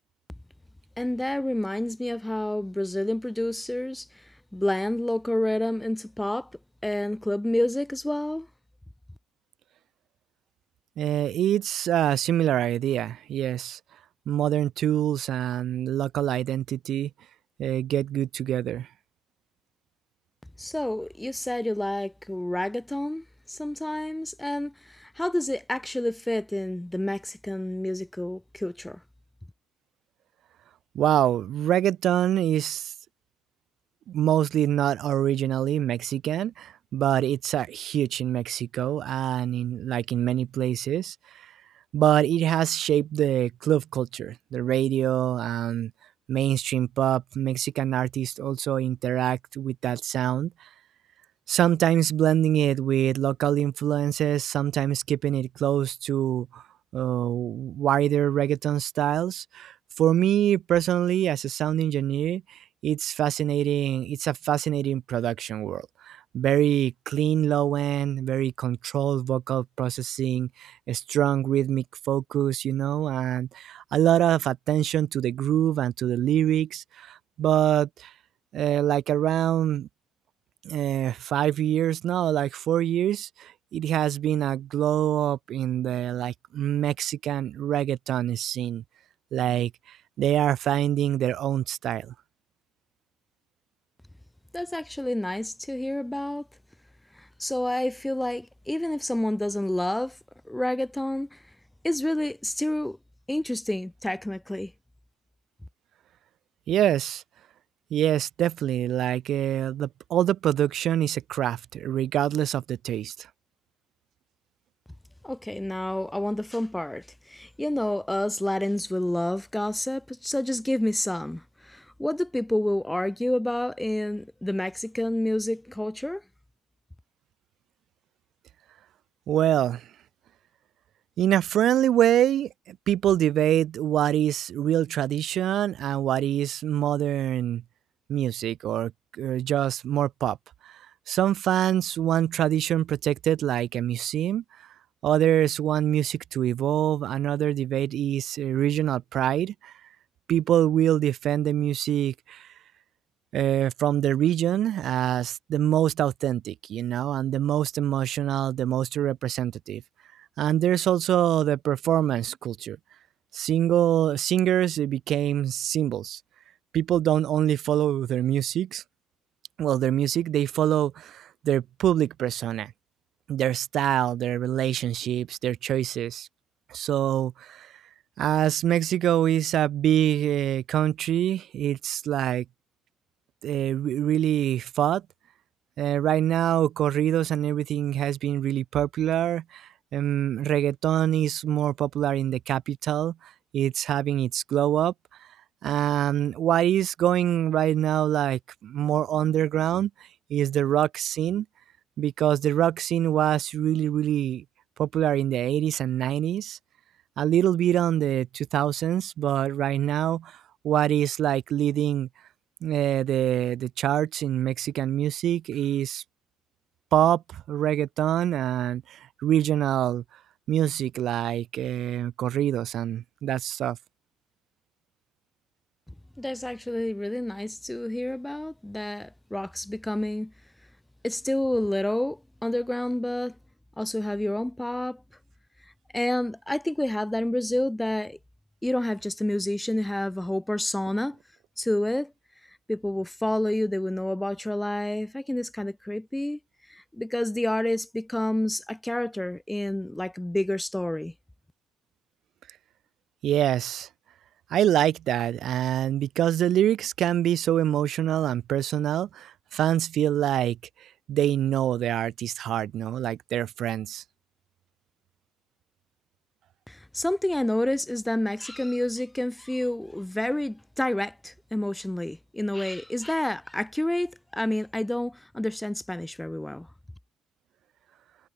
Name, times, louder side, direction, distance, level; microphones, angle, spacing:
voice 1, 1.0-4.3 4.5-6.5 6.8-8.5 20.6-29.0 94.5-96.5 97.2-100.2 100.5-101.4 101.8-103.0 103.3-104.7 115.2-126.2 226.2-230.3 231.0-233.4 233.8-235.0 235.9-238.2 238.6-241.2 241.6-242.1 242.7-246.4 246.7-251.1 266.7-276.7, left 1 dB, 5° left, 1.8 m, -29 dB
voice 2, 11.0-13.8 14.3-17.1 17.6-18.9 30.9-32.9 34.1-41.5 41.9-45.9 46.3-50.7 51.5-56.6 56.9-78.1 78.5-79.9 80.6-88.8 89.3-92.1 106.7-107.2 107.9-113.3 129.3-129.9 131.2-137.6 138.1-138.9 139.2-140.4 140.6-140.8 141.1-144.4 145.0-149.7 150.3-152.5 153.3-159.8 160.4-162.8 163.3-166.2 166.7-168.8 169.6-172.7 173.3-176.3 176.7-177.7 178.2-182.4 183.4-185.0 185.8-194.9 195.6-199.9 200.3-201.4 202.0-204.4 204.8-206.6 207.2-210.4 210.6-212.1 212.6-216.0 216.9-220.0 220.5-223.8 253.2-253.9 254.5-260.6 261.1-264.0, right 11 dB, 60° right, 0.9 m, -25 dB
cardioid pair, 135°, 0 cm